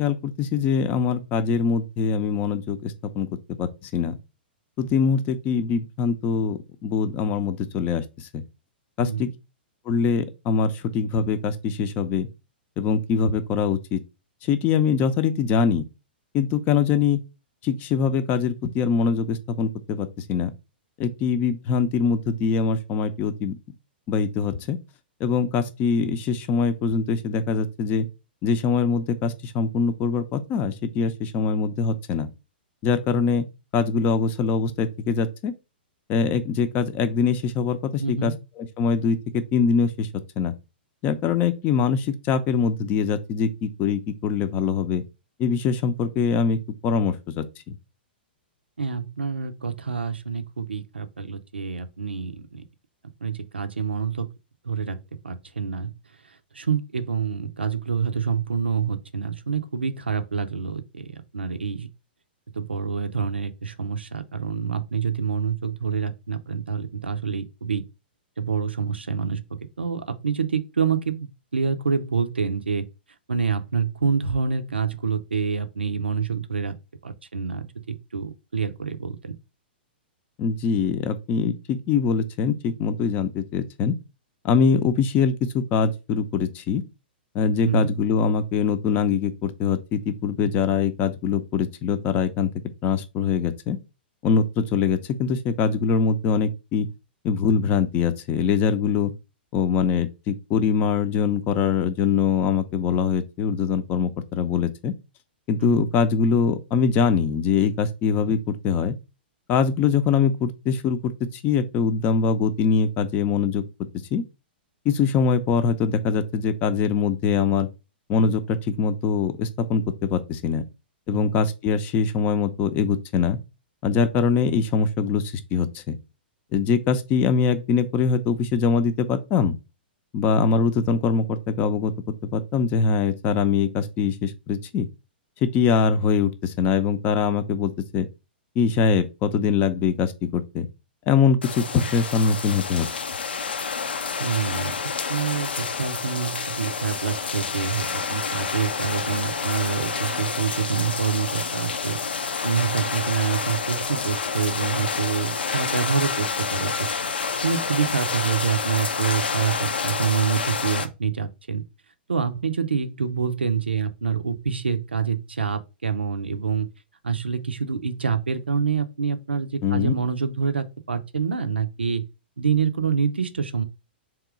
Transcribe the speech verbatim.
খেয়াল করতেছি যে আমার কাজের মধ্যে আমি মনোযোগ স্থাপন করতে পারতেছি না। প্রতি মুহূর্তে একটি বিভ্রান্ত বোধ আমার মধ্যে চলে আসতেছে। কাজটি হুম, কি করলে আমার সঠিকভাবে কাজটি শেষ হবে এবং কিভাবে করা উচিত সেটি আমি যথারীতি জানি। কিন্তু কেন জানি ঠিক সেভাবে কাজের প্রতি আর মনোযোগ স্থাপন করতে পারতেছি না। একটি বিভ্রান্তির মধ্য দিয়ে আমার সময়টি অতিবাহিত হচ্ছে এবং কাজটি শেষ সময় পর্যন্ত এসে দেখা যাচ্ছে যে যে সময়ের মধ্যে কাজটি সম্পূর্ণ করবার কথা, সেটি আর সে সময়ের মধ্যে হচ্ছে না। যার কারণে কাজগুলো অগোছালো অবস্থায় থেকে যাচ্ছে। অ্যা এক যে কাজ একদিনেই শেষ হবার কথা, হু, সেই হু। কাজটা অনেক সময় দুই থেকে তিন দিনেও শেষ হচ্ছে না। যার কারণে একটি মানসিক চাপের মধ্য দিয়ে যাচ্ছি যে কি করি, কি করলে ভালো হবে? এ বিষয় সম্পর্কে আমি একটু পরামর্শ চাচ্ছি। হ্যাঁ, আপনার কথা শুনে খুবই খারাপ লাগলো যে আপনি মানে আপনার যে কাজে মনোযোগ ধরে রাখতে পারছেন না। তো শুন এবং কাজগুলো হয়তো সম্পূর্ণ হচ্ছে না। শুনে খুবই খারাপ লাগলো যে আপনার এই এত বড় এ ধরনের একটা সমস্যা। কারণ আপনি যদি মনোযোগ ধরে রাখতে না পারেন তাহলে কিন্তু আসলেই খুবই একটা বড় সমস্যায় মানুষ ভোগে। তো আপনি যদি একটু আমাকে ক্লিয়ার করে বলতেন যে মানে আপনার কোন ধরনের কাজগুলোতে আপনি মনোযোগ ধরে রাখতে পারছেন না? যদি একটু ক্লিয়ার করে বলতেন। জি, আপনি ঠিকই বলেছেন। ঠিক মতোই জানতে চেয়েছেন। আমি অফিসিয়াল কিছু কাজ শুরু করেছি। আ যে হুম, কাজগুলো আমাকে নতুন আঙ্গিকে করতে হচ্ছে। ইতিপূর্বে যারা এই কাজগুলো করেছিল তারা এখান থেকে ট্রান্সফার হয়ে গেছে। অন্যত্র চলে গেছে। কিন্তু সে কাজগুলোর মধ্যে অনেকটি ভুল-ভ্রান্তি আছে। লেজারগুলো ও মানে ঠিক পরিমার্জন করার জন্য আমাকে বলা হয়েছে। ঊর্ধ্বতন কর্মকর্তারা বলেছে। কিন্তু কাজগুলো আমি জানি যে এই কাজটি এভাবেই করতে হয়। কাজগুলো যখন আমি করতে শুরু করতেছি, একটা উদ্দাম বা গতি নিয়ে কাজে মনোযোগ করতেছি। কিছু সময় পর হয়তো দেখা যাচ্ছে যে কাজের মধ্যে আমার মনোযোগটা ঠিকমতো স্থাপন করতে পারতেছি না এবং কাজটি আর সেই সময় মতো এগুচ্ছে না। আ যার কারণে এই সমস্যাগুলো সৃষ্টি হচ্ছে। যে কাজটি আমি একদিনে করে হয়তো অফিসে জমা দিতে পারতাম বা আমার ঊর্ধ্বতন কর্মকর্তাকে অবগত করতে পারতাম যে, "হ্যাঁ, স্যার আমি এই কাজটি শেষ করেছি।" সেটি আর হয়ে উঠতেছে না এবং তারা আমাকে বলতেছে, "কি সাহেব কতদিন লাগবে এই কাজটি করতে?" এমন কিছু প্রশ্নের সম্মুখীন হতে হচ্ছে। হুম, আপনার কথা শুনে খুবই খারাপ লাগছে যে হয়তো আপনার কাজের কারণে আপনার অফিসের যে ঊর্ধ্বতন কর্মকর্তা আছে, উনি হয়তো আপনাকে নানা রকম প্রশ্ন করছে এবং হয়তো খারাপ ব্যবহারও করতে পারে। তো শুনে খুবই খারাপ লাগলো যে আপনার এত খারাপ একটা সময়ের মধ্যে দিয়ে আপনি যাচ্ছেন। তো আপনি যদি একটু বলতেন যে আপনার অফিসের কাজের চাপ কেমন? এবং আসলে কি শুধু এই চাপের কারণে আপনি আপনার যে হুম। কাজে মনোযোগ ধরে রাখতে পারছেন না? নাকি দিনের কোনো নির্দিষ্ট সম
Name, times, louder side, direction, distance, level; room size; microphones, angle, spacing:
voice 1, 0.0-3.3 3.6-4.2 4.8-8.4 9.0-9.3 9.9-12.3 12.8-14.0 14.4-15.8 16.3-17.2 17.6-20.5 21.0-23.5 24.1-24.8 25.2-28.1 28.4-32.3 32.8-33.4 33.7-35.5 36.1-40.1 40.4-40.5 41.0-45.0 45.4-46.6 46.8-47.5 80.4-83.9 84.4-86.8 87.3-92.5 92.8-93.8 94.2-96.9 97.2-99.1 99.5-104.9 105.5-108.9 109.5-111.1 111.4-113.6 114.1-114.2 114.8-117.7 118.1-119.8 120.1-120.6 121.1-123.4 123.8-125.2 125.5-126.0 126.5-129.6 130.1-131.9 132.3-134.9 135.4-138.1 138.6-140.7 141.1-142.9 169.6-169.9, left 6 dB, 30° left, 0.6 m, -23 dB
voice 2, 38.0-38.3 48.8-52.6 53.2-54.3 54.6-55.9 56.5-61.9 62.5-67.8 68.4-72.9 73.3-76.7 77.0-79.4 87.6-87.9 105.6-105.8 121.1-121.2 144.2-152.0 152.4-156.7 157.3-161.6 162.1-166.7 167.0-172.0 172.4-173.6, right 6 dB, 85° right, 0.5 m, -26 dB
Mild Rain Ambience edlarez vsnr, 141.4-160.9, left 5 dB, 70° left, 0.6 m, -29 dB
3.6 x 2.9 x 4.6 m
figure-of-eight pair, 110°, 6 cm